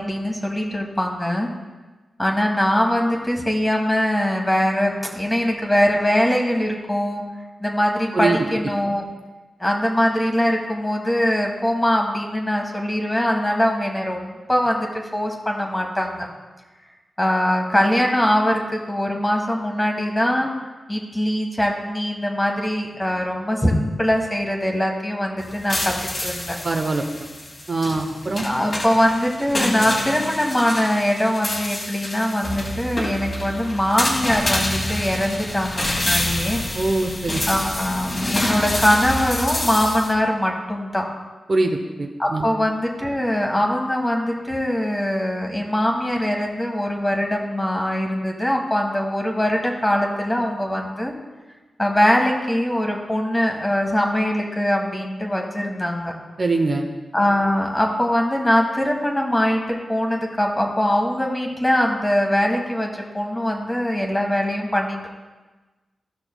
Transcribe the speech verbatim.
அப்படின்னு சொல்லிட்டு இருப்பாங்க. ஆனா நான் வந்துட்டு செய்யாம வேற ஏன்னா எனக்கு வேற வேலைகள் இருக்கும். இந்த மாதிரி புரியுது, புரியுது. படிக்கணும். அந்த மாதிரிலாம் இருக்கும்போது, போம்மா அப்படின்னு நான் சொல்லிருவேன். அதனால அவங்க என்ன ரொம்ப வந்துட்டு ஃபோர்ஸ் பண்ண மாட்டாங்க. ஆ கல்யாணம் ஆவறதுக்கு ஒரு மாசம் முன்னாடி தான் இட்லி, சட்னி இந்த மாதிரி அ ரொம்ப சிம்பிளா செய்றது எல்லாத்தையும் வந்துட்டு நான் கத்துட்டு இருந்தேன். பரவால்ல. ஆ அப்புறம்? அப்போ வந்துட்டு நான் திருமணமான இடம் வந்து எப்படின்னா வந்துட்டு, எனக்கு வந்து மாமியார் வந்துட்டு இறந்துட்டாங்க முன்னாடியே. ஓ! சரி, ஆ சரி. என்னோட கணவரும், மாமனாரும் மட்டும் தான். புரியுது, புரியுது. அப்போ ஆ. வந்துட்டு அவங்க வந்துட்டு என் மாமியார் இறந்து ஒரு வருடம் ஆயிருந்தது. அப்போ அந்த ஒரு வருட காலத்துல அவங்க வந்து அ வேலைக்கு ஒரு பொண்ணு அ சமையலுக்கு அப்படின்ட்டு வச்சிருந்தாங்க. சரிங்க. ஆ அப்போ வந்து நான் திருமணம் ஆயிட்டு போனதுக்கு அப் அப்போ அவங்க வீட்ல அந்த வேலைக்கு வச்ச பொண்ணு வந்து எல்லா வேலையும் பண்ணிட்டு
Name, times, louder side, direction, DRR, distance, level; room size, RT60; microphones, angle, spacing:
voice 1, 0.0-1.5 2.2-7.2 7.6-9.0 9.6-16.3 17.2-20.5 20.9-25.9 26.2-26.6 28.4-36.6 37.5-41.1 42.2-51.1 51.8-56.1 57.1-65.1, left 1 dB, 15° left, 1 dB, 1.4 m, -22 dB
voice 2, 8.1-8.4 26.6-27.0 27.7-28.5 36.7-37.4 41.5-42.5 56.4-56.9, right 3 dB, 45° right, 3 dB, 0.7 m, -23 dB
sound 1, 25.4-40.1, left 1 dB, 35° left, 1.5 m, -27 dB
15.0 x 5.9 x 2.2 m, 1.2 s
cardioid pair, 75°, 0 cm